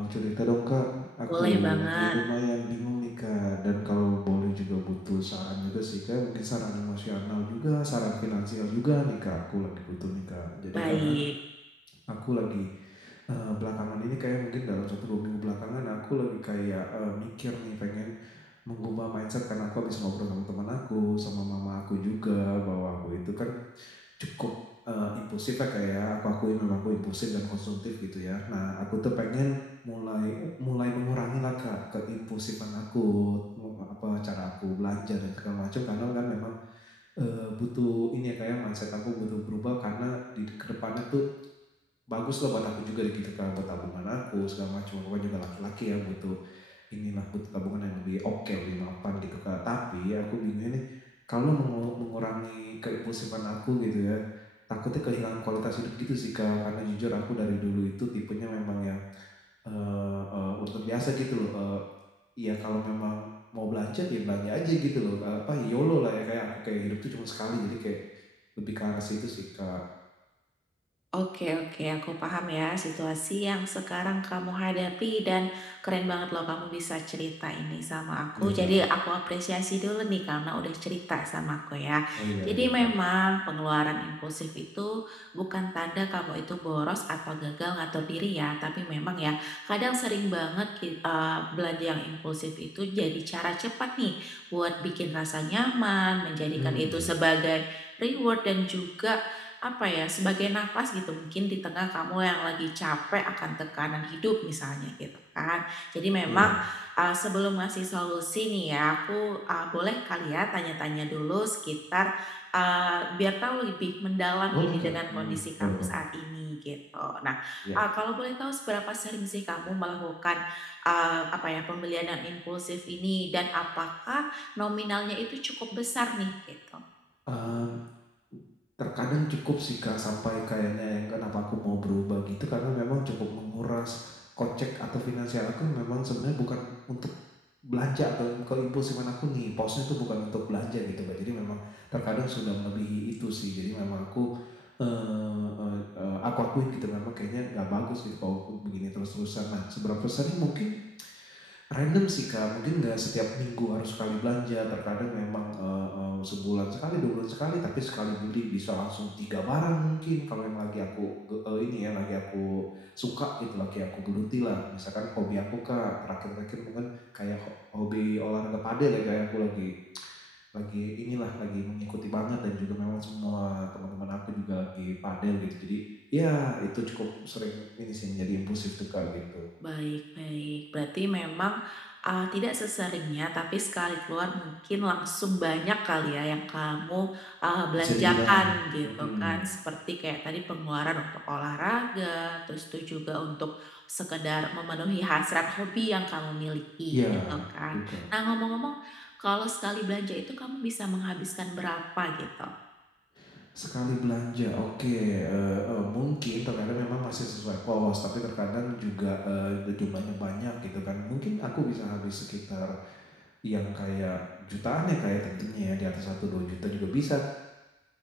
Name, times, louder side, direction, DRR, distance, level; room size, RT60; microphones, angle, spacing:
voice 1, 0.0-11.2 12.1-24.0 24.4-24.5 24.9-29.6 29.8-36.6 36.8-41.2 42.1-47.3 47.5-50.8 51.3-54.4 54.7-59.3 59.6-61.8 62.4-68.0 68.6-69.8 78.4-78.8 82.2-82.7 96.5-97.1 106.3-106.6 114.5-116.0 117.7-117.8 127.3-127.8 128.3-128.4 128.8-137.0 137.6-166.9 167.1-169.7 170.0-175.8 176.1-179.5 187.8-188.5 188.8-189.5 196.9-198.1 203.2-217.2, equal, 25° left, 0 dB, 0.8 m, -31 dB
voice 2, 1.3-2.2 10.7-11.3 71.1-105.1 105.3-126.8 179.6-197.0 197.3-202.5, equal, ahead, 0 dB, 0.5 m, -30 dB
5.2 x 4.7 x 3.9 m, 1.0 s
head